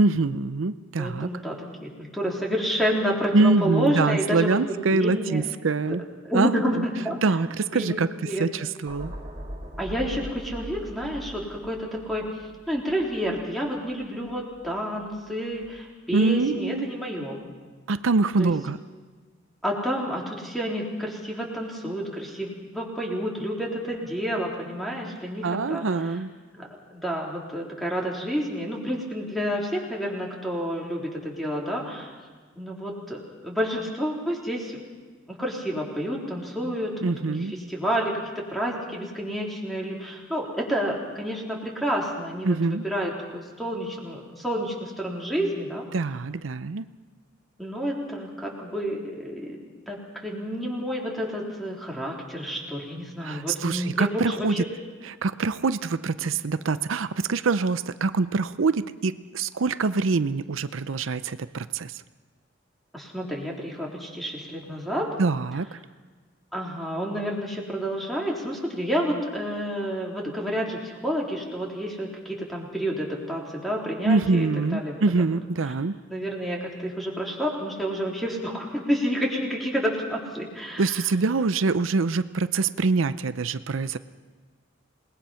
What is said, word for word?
Мгм. Поэтому Так. да, такие культуры совершенно Мгм. Да, противоположные, и даже вот славянская и поведение. латинская. Ага. Да-да-да. Так, расскажи, Прям как ты себя интересно. чувствовала? А я ещё такой человек, знаешь, вот какой-то такой, ну, интроверт. Я вот не люблю вот танцы, М. песни. Это не моё. А там их То есть, много. а там, а тут все они красиво танцуют, красиво поют, любят это дело, понимаешь? Для них это, Ага. а, да, вот такая радость жизни. Ну, в принципе, для всех, наверно, кто любит это дело, да. Но вот большинство здесь, ну, красиво поют, танцуют, вот у них Мгм. фестивали, какие-то праздники бесконечные. Лю ну, это, конечно, прекрасно. Они вот Мгм. выбирают такую столнечную солнечную сторону жизни, да. Так, да. Но это как бы, э, так не мой вот этот характер, что ли, я не знаю. Вот Слушай, и мне как больше вообще проходит как проходит твой процесс адаптации? А подскажи, пожалуйста, как он проходит и сколько времени уже продолжается этот процесс? Смотри, я приехала почти шесть лет назад. Так. Ага, он, наверно, ещё продолжается. Ну, смотри, я вот, э, вот говорят же психологи, что вот есть вот какие-то там периоды адаптации, да, принятия и так Мгм. далее. Вот это вот. Мгм. Да. Наверно, я как-то их уже прошла, потому что я уже вообще успокоилась и не хочу никаких адаптаций. То есть у тебя уже уже уже процесс принятия даже произо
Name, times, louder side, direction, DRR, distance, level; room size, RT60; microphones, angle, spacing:
voice 1, 0.0-1.3 3.3-6.0 6.3-6.8 7.2-9.1 16.1-16.9 17.9-18.8 25.4-26.3 37.0-37.5 42.4-42.8 45.9-46.9 53.2-54.6 55.2-62.0 65.2-65.7 74.0-76.0 80.8-84.0, right 3 dB, 85° right, 13 dB, 0.6 m, -24 dB
voice 2, 1.0-5.5 5.9-6.0 6.2-7.4 7.7-8.0 8.2-8.5 9.8-12.3 12.7-17.4 18.4-18.5 19.6-26.1 26.6-32.1 32.6-34.7 35.3-45.9 47.6-49.6 49.9-54.6 62.9-65.1 66.5-75.0 75.6-75.7 76.1-81.0, equal, ahead, -2 dB, 3.7 m, -29 dB
sound 1, 8.9-15.1 15.5-15.8, equal, 30° right, 3.4 m, -41 dB
27.5 x 20.0 x 5.7 m, 1.4 s
head